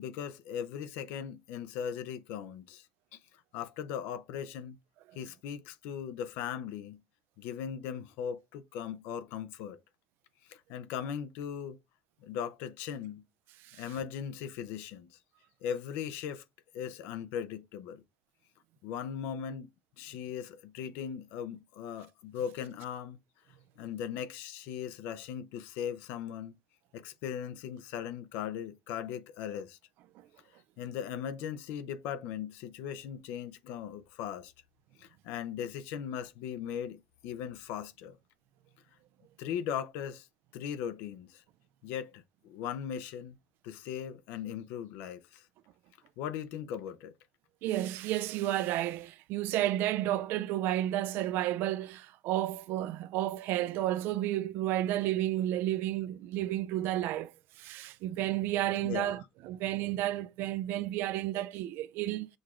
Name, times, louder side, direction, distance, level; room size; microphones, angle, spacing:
voice 1, 0.0-2.9 3.1-3.2 3.5-4.8 5.1-7.0 7.4-9.8 10.4-11.8 12.2-13.2 13.7-15.2 15.6-16.4 16.7-18.0 18.8-19.7 20.0-23.2 23.8-26.5 26.9-29.8 30.8-34.5 35.0-38.2 39.4-40.3 40.5-41.4 41.8-43.4 43.6-45.5 46.2-47.1 58.8-59.2, left 8 dB, 80° left, 0.6 m, -38 dB
voice 2, 47.6-57.3 57.6-62.3, right 13 dB, 75° right, 0.4 m, -31 dB
6.3 x 2.4 x 3.0 m
supercardioid pair, 80°, 4 cm